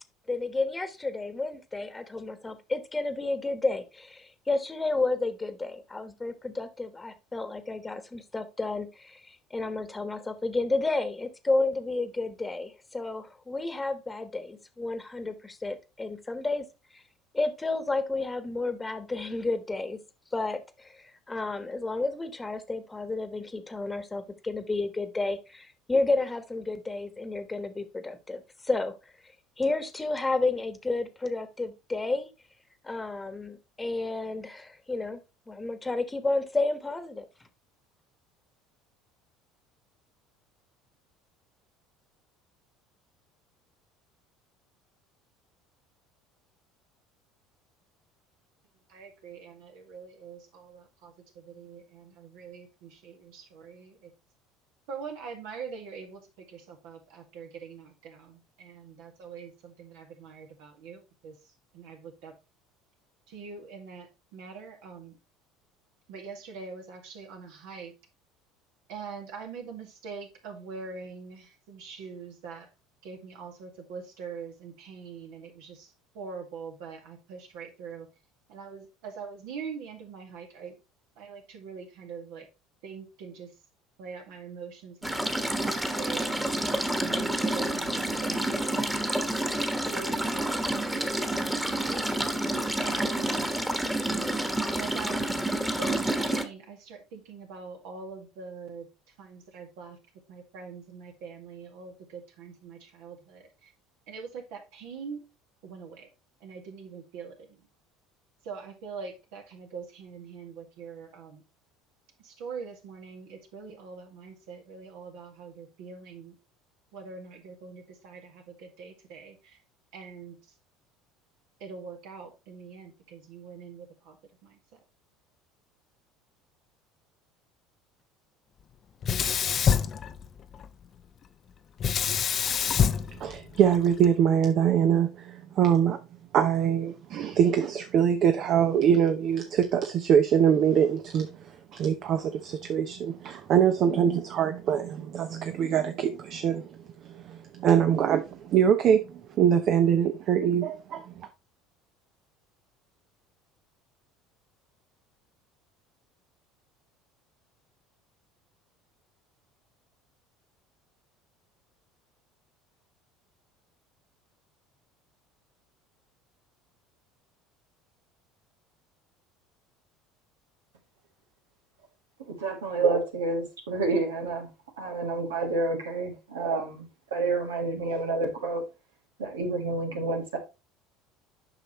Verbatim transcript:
Then again yesterday, Wednesday, I told myself it's gonna be a good day. Yesterday was a good day. I was very productive. I felt like I got some stuff done, and I'm gonna tell myself again today, it's going to be a good day. So we have bad days, one hundred percent, and some days it feels like we have more bad than good days, but um, as long as we try to stay positive and keep telling ourselves it's gonna be a good day, you're gonna have some good days and you're gonna be productive. So here's to having a good, productive day, um, and, you know, I'm going to try to keep on staying positive. I agree, Anna. It really is all about positivity, and I really appreciate your story. It's, for one, I admire that you're able to pick yourself up after getting knocked down, and that's always something that I've admired about you because, and I've looked up to you in that matter. Um, but yesterday I was actually on a hike, and I made the mistake of wearing some shoes that gave me all sorts of blisters and pain, and it was just horrible, but I pushed right through. And I was, as I was nearing the end of my hike, I, I like to really kind of like think and just lay out my emotions like I start thinking about all of the times that I've laughed with my friends and my family, all of the good times in my childhood. And it was like that pain went away and I didn't even feel it anymore. So I feel like that kind of goes hand in hand with your um, story this morning. It's really all about mindset, really all about how you're feeling, whether or not you're going to decide to have a good day today. And it'll work out in the end because you went in with a positive mindset. Yeah, I really admire that, Anna. Um, I think it's really good how, you know, you took that situation and made it into a positive situation. I know sometimes it's hard, but that's good. We gotta keep pushing. And I'm glad you're okay. And the fan didn't hurt you. Definitely love to hear the story, Anna, um, and I'm glad you're okay. Um, but it reminded me of another quote that Abraham Lincoln once said.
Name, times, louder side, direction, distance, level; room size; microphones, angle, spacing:
voice 1, 0.3-16.6 16.9-17.0 17.3-20.0 20.3-29.0 29.6-32.3 32.8-35.2 35.5-37.3, left 3 dB, 15° left, 1.2 m, -31 dB
voice 2, 48.9-54.1 54.9-62.3 63.3-65.2 66.1-67.9 68.9-72.7 73.0-78.1 78.5-80.8 81.2-82.5 82.8-83.6 84.0-85.2 85.8-86.4 86.9-89.1 89.9-92.1 92.8-93.6 94.8-100.0 100.3-103.7 104.1-105.3 105.6-106.1 106.4-107.7 108.4-111.4 112.2-116.4 116.9-119.6 119.9-120.5 121.6-124.8, right 5 dB, 70° right, 1.9 m, -43 dB
sound 1, 85.0-96.4, right 1 dB, 5° right, 1.4 m, -29 dB
Sink (filling or washing), 129.0-130.7 131.8-134.1, left 7 dB, 45° left, 0.6 m, -26 dB
voice 3, 133.2-136.0 136.3-146.7 147.1-151.3, right 8 dB, 55° right, 0.8 m, -24 dB
voice 4, 172.3-174.5 174.8-178.6 179.2-180.4, right 3 dB, 85° right, 1.7 m, -29 dB
8.1 x 5.6 x 3.1 m
hypercardioid pair, 70°, 0 cm